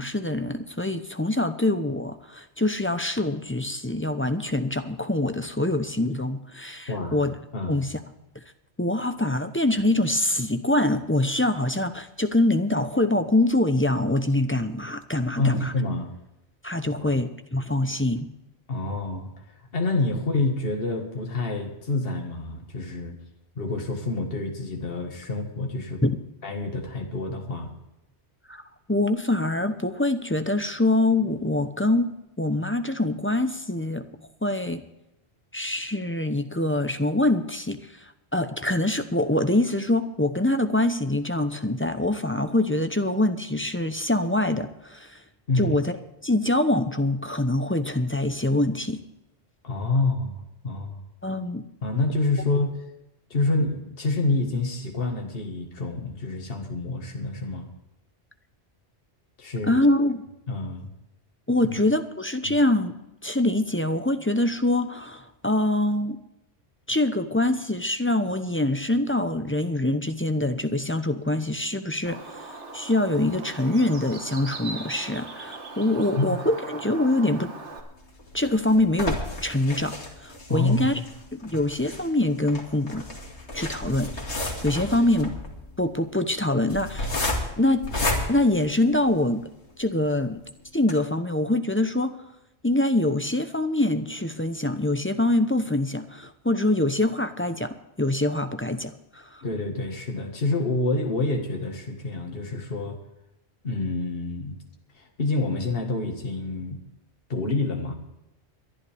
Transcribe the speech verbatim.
事的人，所以从小对我就是要事无巨细，要完全掌控我的所有行踪，我的梦想。我反而变成了一种习惯，我需要好像就跟领导汇报工作一样，我今天干嘛干嘛干哦，嘛，是吗？他就会比较放心。哦，哎，那你会觉得不太自在吗？就是如果说父母对于自己的生活就是干预的太多的话，我反而不会觉得说我跟我妈这种关系会是一个什么问题，呃，可能是我我的意思是说，我跟她的关系已经这样存在，我反而会觉得这个问题是向外的，就我嗯，在际交往中可能会存在一些问题。哦哦。嗯，啊，那就是说，就是说你，其实你已经习惯了这一种就是相处模式了，是吗？是，啊，嗯我觉得不是这样去理解，我会觉得说，嗯，这个关系是让我衍生到人与人之间的这个相处关系，是不是需要有一个成人的相处模式啊？我我我会感觉我有点不，这个方面没有成长，我应该是哦有些方面跟父母去讨论，有些方面不不不去讨论。那那那延伸到我这个性格方面，我会觉得说，应该有些方面去分享，有些方面不分享，或者说有些话该讲，有些话不该讲。对对对，是的，其实我也我也觉得是这样，就是说，嗯，毕竟我们现在都已经独立了嘛，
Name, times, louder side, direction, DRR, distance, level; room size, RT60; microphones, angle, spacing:
voice 1, 0.0-7.3 7.7-7.9 8.8-15.7 16.6-18.3 26.0-26.1 28.5-28.6 28.9-32.1 32.4-34.1 34.4-34.8 35.5-45.2 45.6-45.9 46.2-49.0 51.2-51.6 59.7-60.2 61.5-62.9 63.2-66.2 66.9-72.2 72.7-77.5 78.3-79.9 80.2-80.9 81.3-83.0 83.5-85.3 85.8-87.1 87.6-87.8 88.3-89.4 89.8-90.4 90.7-92.1 92.6-98.9 99.3-99.4, left 1 dB, 10° left, 8 dB, 0.8 m, -24 dB
voice 2, 6.9-7.2 7.5-7.8 15.4-16.1 17.0-17.1 18.7-19.5 19.7-23.2 23.6-26.0 26.4-27.7 45.5-45.8 49.6-51.0 51.8-52.7 53.3-57.7 59.4-59.8 60.5-60.9 76.2-76.4 80.5-81.0 99.4-103.0 103.6-104.6 104.9-106.8 107.3-107.9, left 2 dB, 55° left, 2 dB, 2.0 m, -27 dB
Bird, 72.1-77.8, right 3 dB, 90° right, 1.9 m, -39 dB
sound 1, 78.0-89.4 89.9-90.0 90.3-90.4 90.8-90.9, left 2 dB, 75° left, 2.8 m, -32 dB
22.0 x 11.5 x 3.5 m, 0.91 s
omnidirectional pair, 1.1 m